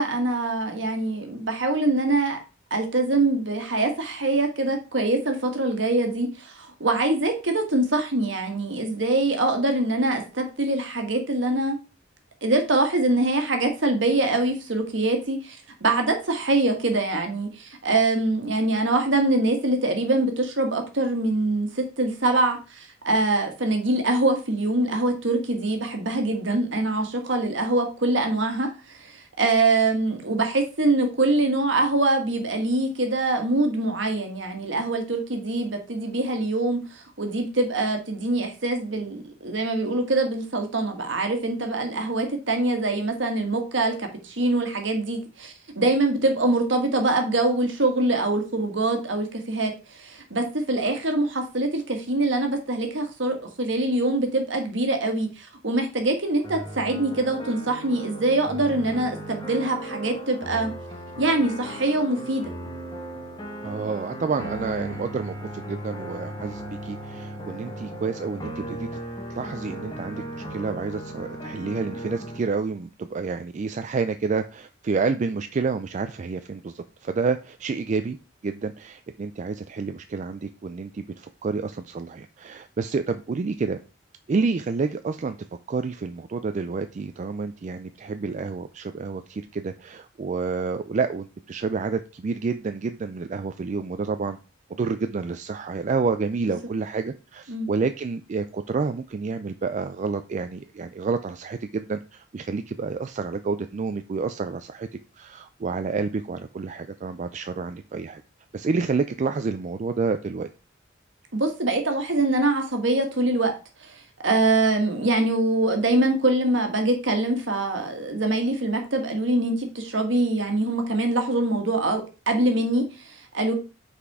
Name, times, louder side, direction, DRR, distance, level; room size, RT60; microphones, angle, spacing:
voice 1, 0.0-2.4 2.7-11.8 12.4-28.7 28.9-60.7 61.2-62.5 97.5-97.7 111.3-113.5 113.8-123.5, right 2 dB, 70° right, 5 dB, 1.5 m, -24 dB
sound 1, 56.4-72.4, right 1 dB, 25° left, 1.3 m, -36 dB
voice 2, 63.6-68.9 69.4-78.2 78.4-83.8 84.3-85.4 85.7-94.4 94.7-104.9 105.2-108.2 108.5-110.5, right 4 dB, 40° right, 9 dB, 0.4 m, -29 dB
5.7 x 4.2 x 4.7 m, 0.31 s
head